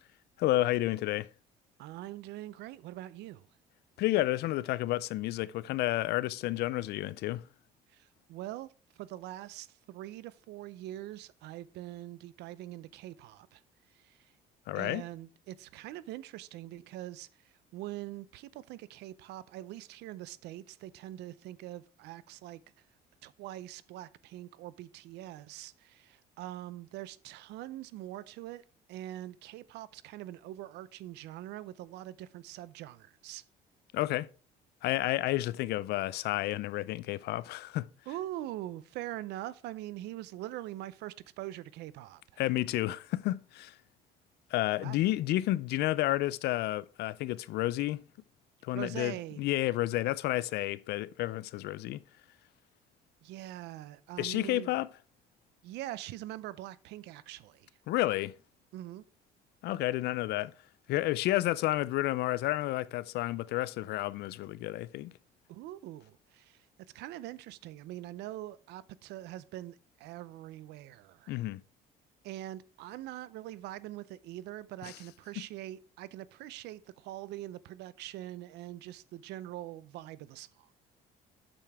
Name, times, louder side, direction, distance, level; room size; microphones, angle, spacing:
voice 1, 0.4-1.3 4.0-7.4 14.7-15.0 33.9-34.3 34.8-37.9 42.4-43.8 44.5-48.0 48.6-52.0 54.2-54.9 57.9-58.3 59.6-60.5 60.9-65.1 71.3-71.6, left 16 dB, 75° left, 0.4 m, -31 dB
voice 2, 1.8-3.5 7.9-13.6 13.9-14.3 14.7-22.6 23.2-33.4 38.1-42.4 44.8-45.0 48.7-49.4 53.2-54.7 55.6-57.7 58.7-59.0 65.5-66.7 66.9-71.4 72.2-80.7, right 14 dB, 85° right, 0.5 m, -43 dB
8.8 x 6.7 x 3.5 m
cardioid pair, 110°, 17 cm